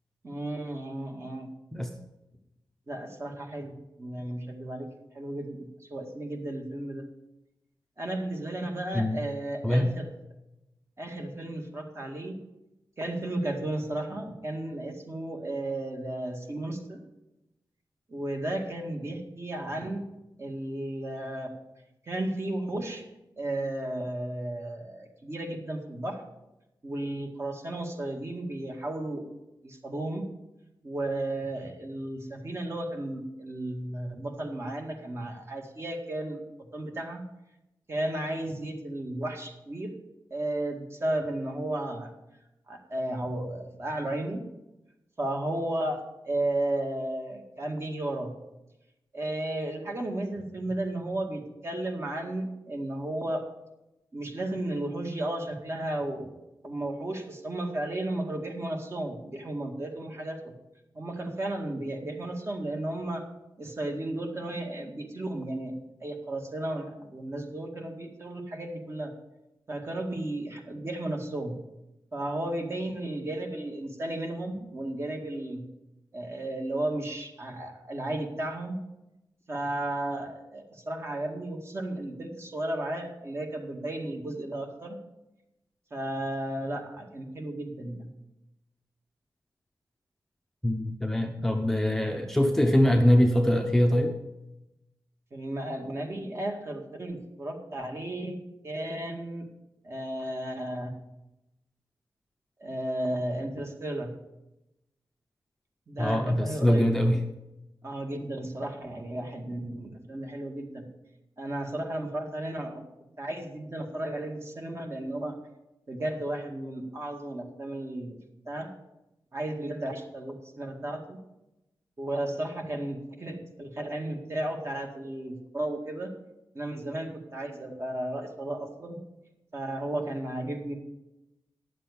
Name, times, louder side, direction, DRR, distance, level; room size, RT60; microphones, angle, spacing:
voice 1, 0.2-1.5 2.9-4.9 5.1-7.0 8.0-10.1 11.0-12.4 13.0-17.0 18.1-20.0 20.4-21.5 22.1-23.0 23.4-26.2 26.8-29.3 29.6-30.3 30.8-36.4 36.7-37.2 37.9-39.9 40.3-42.1 42.7-44.4 45.2-48.3 49.1-53.4 54.1-56.3 56.6-60.5 61.0-63.3 63.6-69.1 69.7-71.5 72.1-75.6 76.1-78.8 79.5-85.0 85.9-88.1 95.3-98.4 98.6-99.5 99.8-100.9 102.6-104.1 105.9-106.9 107.8-110.9 111.4-112.9 113.2-115.4 115.9-118.2 118.5-118.7 119.3-121.2 122.0-126.1 126.5-129.0 129.5-130.7, right 1 dB, 35° right, 2 dB, 2.0 m, -34 dB
voice 2, 8.9-9.2 9.6-9.9 90.6-94.2 106.0-107.2, left 1 dB, 5° left, 4 dB, 0.9 m, -23 dB
11.0 x 7.5 x 6.9 m, 0.92 s
wide cardioid pair, 125°, 8 cm